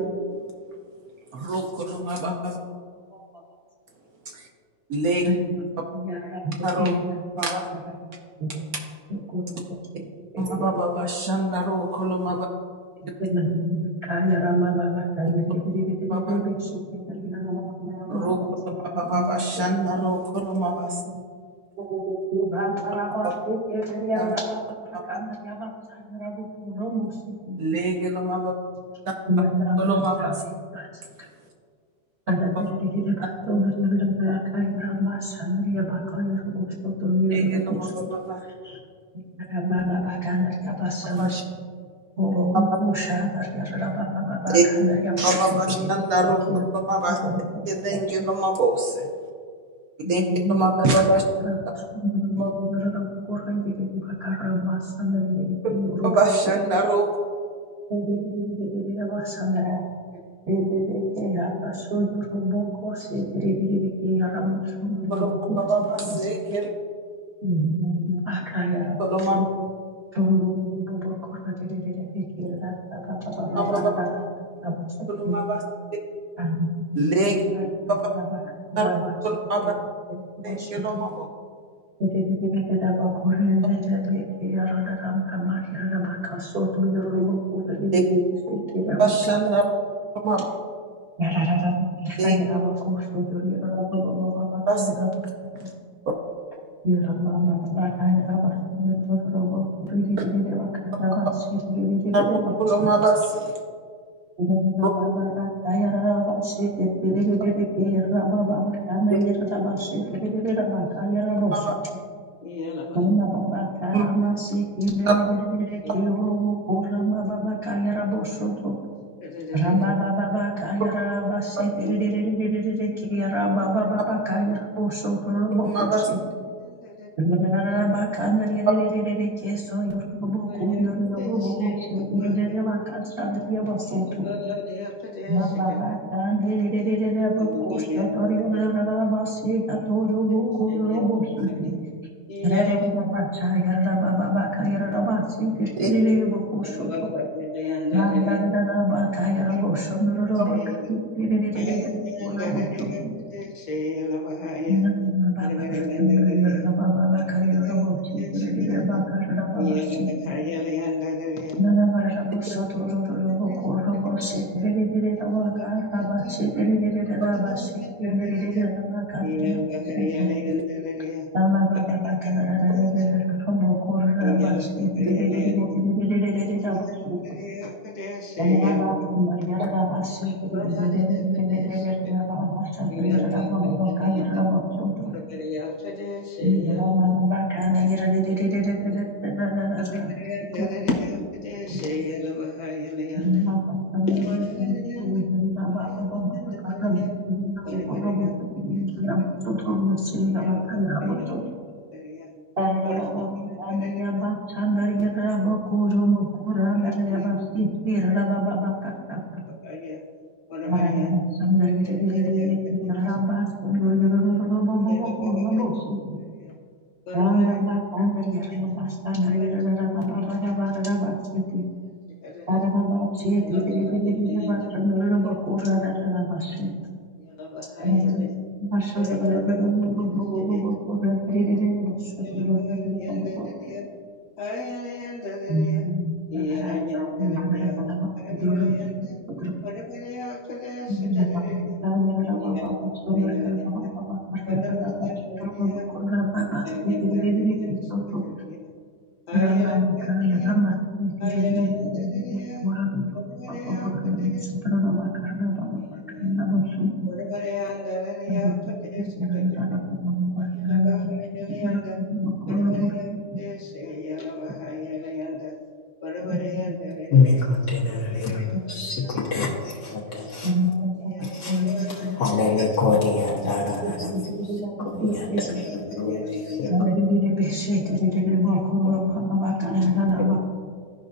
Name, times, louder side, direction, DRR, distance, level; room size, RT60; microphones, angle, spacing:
voice 1, 1.3-2.6 4.3-4.5 4.9-5.3 6.6-6.9 7.4-7.6 10.4-12.5 16.1-16.4 18.1-18.4 19.0-21.0 24.2-24.3 25.1-25.2 27.6-28.5 29.8-30.4 32.5-32.7 37.3-38.4 41.1-41.4 44.5-44.6 45.2-46.4 46.9-47.2 47.7-49.1 50.1-50.2 50.5-51.2 52.4-52.5 56.0-57.1 65.1-65.3 65.6-66.7 69.0-69.4 73.6-73.9 75.1-75.6 77.0-77.4 77.9-78.0 78.8-78.9 79.2-79.7 80.4-81.3 87.9-88.0 89.0-89.6 90.2-90.5 92.2-92.4 94.7-94.9 102.1-102.2 102.6-103.5 111.5-111.7 113.9-114.0 115.1-115.2 125.6-126.0 141.4-141.5 145.8-145.9, right 2 dB, 65° right, 1 dB, 1.0 m, -23 dB
voice 2, 5.2-5.7 5.9-7.2 8.4-8.6 9.1-10.1 10.3-10.8 13.0-18.5 18.9-19.7 21.8-27.1 27.5-27.8 29.3-30.4 30.7-30.9 32.3-38.0 38.6-38.8 39.5-41.3 42.2-46.6 47.1-47.4 47.9-48.0 50.0-51.0 51.4-51.6 51.9-56.2 57.9-59.9 60.5-66.2 67.4-69.0 69.3-69.4 70.1-74.2 74.6-74.8 75.2-75.4 76.4-78.4 78.7-79.1 79.6-79.7 80.1-81.1 82.0-88.2 88.5-89.1 91.2-95.1 95.6-95.7 96.8-102.9 104.4-111.6 112.9-118.8 119.5-126.2 127.2-134.3 135.3-141.7 142.4-146.9 147.9-150.6 150.9-151.9 152.2-153.1 154.7-160.1 161.6-169.7 169.9-170.3 171.3-177.2 178.4-185.1 186.4-190.1 190.6-190.9 191.7-191.8 193.2-201.4 202.6-209.4 210.6-216.2 217.1-221.6 222.5-226.7 227.8-233.5 235.5-239.5 240.9-245.1 245.4-248.2 249.3-253.2 253.5-255.8 256.2-256.9 258.3-258.5 259.2-261.0 261.6-262.9 266.2-266.6 268.5-268.6 270.4-272.1 273.8-275.6 276.7-280.4, equal, 40° right, -4 dB, 1.0 m, -25 dB
voice 3, 112.4-113.0 115.8-116.0 119.2-119.9 121.8-122.0 123.3-123.5 126.4-127.1 130.5-130.9 131.2-132.6 133.8-135.8 136.8-137.0 137.4-138.4 139.9-140.0 140.3-140.4 140.7-141.7 142.3-143.0 146.6-148.4 149.5-149.7 150.5-150.9 151.5-153.0 153.3-154.9 155.4-156.6 157.2-157.8 158.2-159.0 159.5-161.6 163.1-163.8 164.0-164.4 165.6-165.7 165.9-166.4 167.3-168.6 169.2-171.3 171.7-172.5 172.7-172.9 174.2-174.7 175.0-175.6 176.3-178.8 180.2-181.2 181.5-182.1 182.9-184.4 185.1-187.0 188.3-188.4 188.8-189.0 189.8-193.4 194.0-195.3 195.8-197.1 197.6-198.4 198.7-198.8 200.2-201.5 201.9-202.3 202.8-203.0 203.4-204.2 206.7-207.3 209.6-210.0 210.5-211.2 211.9-212.9 214.9-215.7 216.4-216.6 217.1-217.6 218.5-219.0 219.3-219.5 222.2-222.6 223.4-224.7 225.2-226.1 227.1-228.3 228.9-229.7 230.3-230.6 232.2-233.9 234.4-235.8 236.3-239.2 239.6-241.8 242.3-243.9 244.5-245.9 246.6-247.7 248.1-248.6 249.3-250.6 251.2-252.7 253.1-254.5 255.6-256.5 257.1-259.1 259.3-259.8 260.4-262.0 262.5-265.5 266.0-267.4 267.9-269.6 270.0-270.3 271.1-272.6 273.7-274.3 275.2-276.7 277.8-278.0 280.2-280.4, left 3 dB, 60° left, -2 dB, 1.7 m, -33 dB
voice 4, 267.1-269.5 269.8-270.5 271.2-271.6 272.2-274.1 274.9-276.2 276.6-276.7 278.8-279.0, left 4 dB, 75° left, -6 dB, 1.8 m, -24 dB
14.5 x 5.4 x 2.6 m, 2.1 s
omnidirectional pair, 2.0 m